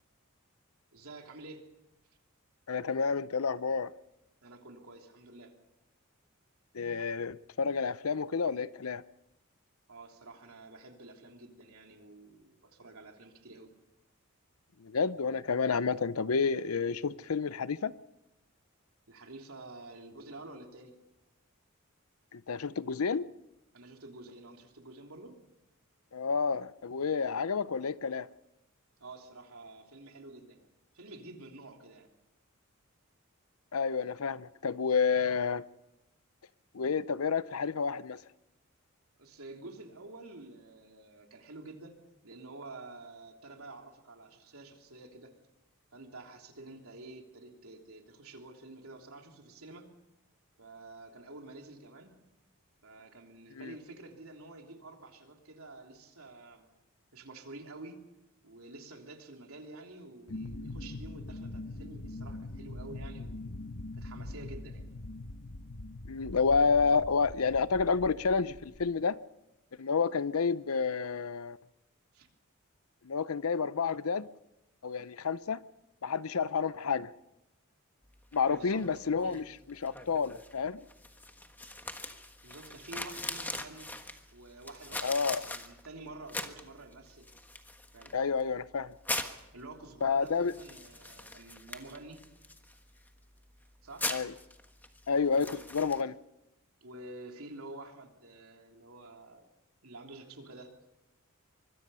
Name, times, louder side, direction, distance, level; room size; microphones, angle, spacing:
voice 1, 0.9-1.7 4.4-5.5 9.9-13.7 19.1-20.9 23.7-25.4 29.0-30.7 30.9-32.1 39.2-45.3 45.9-49.9 50.6-52.1 52.8-56.7 57.1-58.1 58.4-63.4 63.9-64.9 72.1-72.3 78.5-79.5 82.4-83.9 84.3-87.3 87.9-88.1 89.5-92.2 93.8-94.1 95.3-95.6 96.8-99.5 99.8-100.7, right 2 dB, 80° right, 3.2 m, -49 dB
voice 2, 2.7-3.9 6.7-9.0 14.8-17.9 22.3-23.3 26.1-28.3 33.7-35.6 36.7-38.2 53.5-53.7 66.1-69.2 69.8-71.6 73.0-74.3 74.8-75.6 76.0-77.1 78.3-79.6 79.8-80.8 85.0-85.4 88.1-88.9 90.0-90.5 94.1-94.3 95.1-96.2, left 5 dB, 85° left, 0.7 m, -30 dB
sound 1, 60.3-68.9, left 2 dB, 65° left, 1.2 m, -42 dB
sound 2, 78.0-96.0, left 2 dB, 10° left, 1.4 m, -43 dB
24.5 x 21.5 x 5.6 m
head